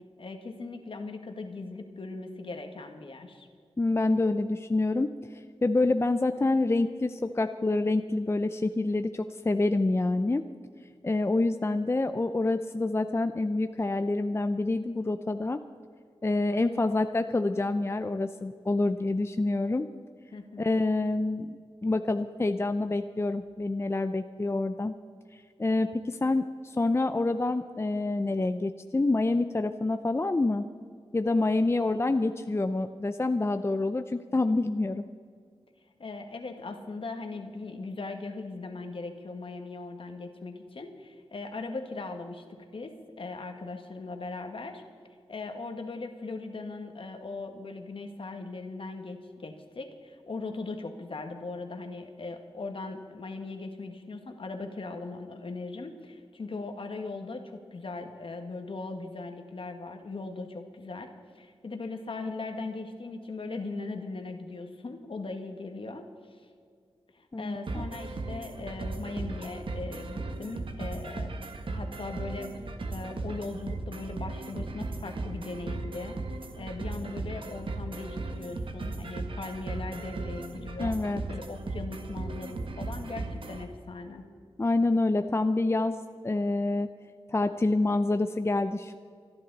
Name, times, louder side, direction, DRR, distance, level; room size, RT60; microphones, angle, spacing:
voice 1, 0.2-3.5 20.3-20.6 36.0-42.4 42.7-44.8 45.3-61.1 61.3-66.1 66.3-66.4 67.1-71.3 71.7-72.6 72.9-76.2 76.5-81.0 81.3-84.2, left 3 dB, 60° left, 5 dB, 1.7 m, -39 dB
voice 2, 3.8-10.4 11.0-15.6 16.2-19.9 20.6-24.9 25.6-30.6 31.1-35.1 67.3-67.8 80.8-81.2 84.6-86.0 86.2-86.9 87.3-89.0, left 2 dB, 25° left, 9 dB, 0.5 m, -27 dB
Game win screen background music, 67.7-83.6, right 3 dB, 55° right, 1.4 m, -37 dB
26.5 x 10.5 x 4.1 m, 2.2 s
wide cardioid pair, 75°, 10 cm